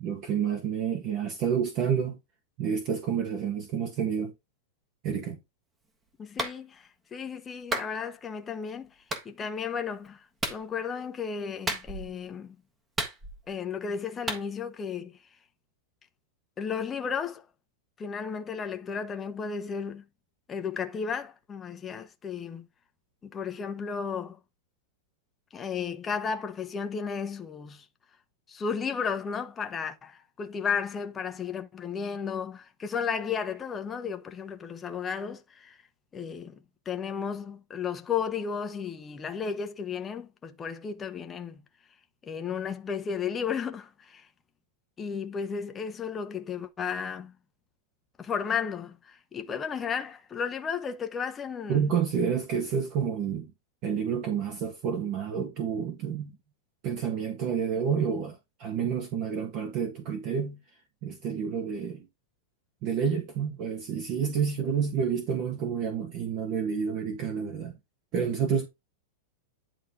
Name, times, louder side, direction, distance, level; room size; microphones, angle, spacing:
voice 1, 0.0-2.2 2.6-4.3 5.0-5.4 51.7-53.5 53.8-56.3 56.8-60.6 61.0-62.1 62.8-67.8 68.1-68.7, right 7 dB, 35° right, 1.6 m, -29 dB
voice 2, 6.2-8.9 9.2-12.6 13.5-15.2 16.6-17.5 18.0-20.0 20.5-22.7 23.2-24.4 25.5-27.9 28.5-35.8 36.1-41.6 42.2-44.3 45.0-47.3 48.2-51.9, left 6 dB, 15° left, 1.1 m, -34 dB
Clapping, 6.4-6.6 7.7-7.9 9.1-9.3 10.4-10.6 11.7-12.1 13.0-13.5 14.3-14.4, right 2 dB, 10° right, 1.5 m, -32 dB
11.0 x 4.1 x 3.9 m
supercardioid pair, 165°, 0 cm